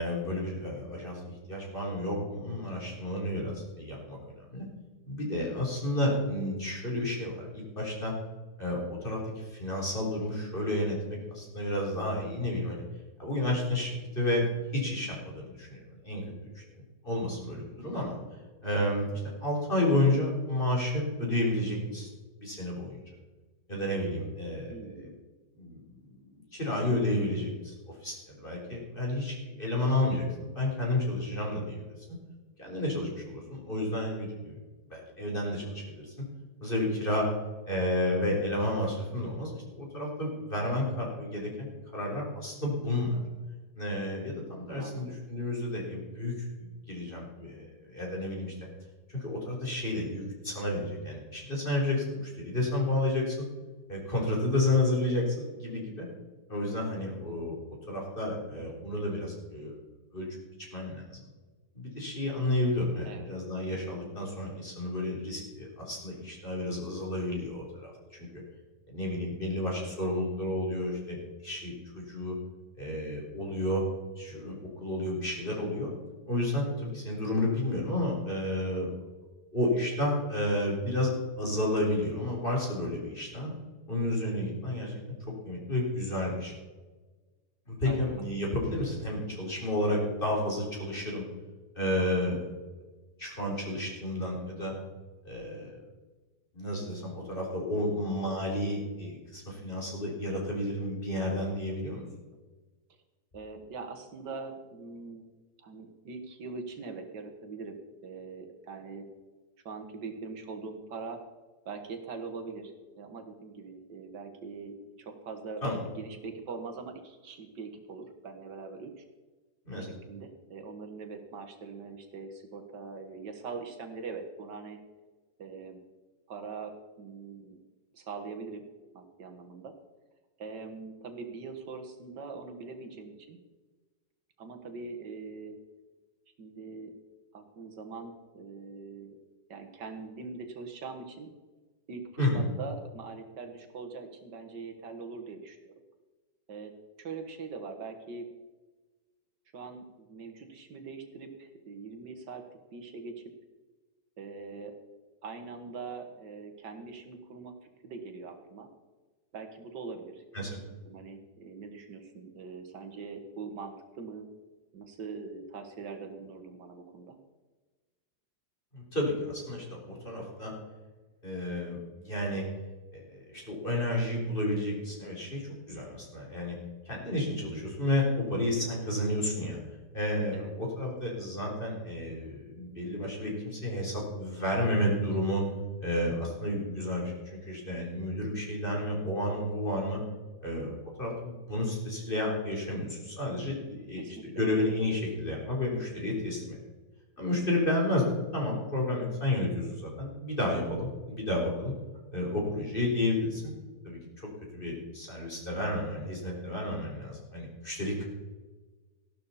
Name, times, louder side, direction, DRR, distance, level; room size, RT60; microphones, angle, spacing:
voice 1, 0.0-4.2 4.5-4.7 5.0-8.1 8.6-11.0 11.3-12.8 13.2-14.4 14.7-16.2 16.5-16.6 17.0-18.2 18.6-19.1 19.4-22.1 22.4-23.0 23.7-25.1 25.6-31.8 32.6-34.6 34.9-36.2 36.6-37.3 37.7-41.7 41.9-43.2 43.8-48.5 49.1-53.5 53.9-56.1 56.5-57.6 57.9-59.7 60.1-60.3 60.7-61.2 61.7-68.3 68.9-72.4 72.8-73.8 74.2-75.9 76.3-78.9 79.5-83.5 83.9-84.9 85.5-86.5 87.7-91.2 91.8-92.5 93.2-94.7 95.2-95.8 96.5-102.1 115.6-115.8 119.7-119.9 142.2-142.5 160.3-160.6 168.7-170.5 171.2-172.4 172.9-176.6 176.9-179.6 179.9-185.4 185.8-187.1 187.5-190.0 190.4-190.7 191.0-196.6 197.2-201.7 202.1-203.5 203.8-208.0, left 1 dB, 30° left, -2 dB, 3.8 m, -31 dB
voice 2, 24.7-25.1 44.8-45.2 63.0-63.3 87.8-88.1 103.3-105.2 105.6-107.8 108.0-109.1 109.7-111.2 111.7-115.6 116.0-119.0 120.1-124.8 125.4-125.8 126.3-127.6 127.9-128.6 128.9-129.7 130.4-133.4 134.4-135.6 136.4-136.9 137.3-139.2 139.5-141.3 141.9-145.7 146.5-146.7 147.0-148.3 149.5-152.4 152.7-153.3 154.2-154.8 155.2-158.7 159.3-164.3 164.7-167.2 180.3-180.5 194.0-194.2, right 4 dB, 85° right, 5 dB, 2.1 m, -42 dB
14.5 x 12.0 x 4.2 m, 1.3 s
omnidirectional pair, 1.8 m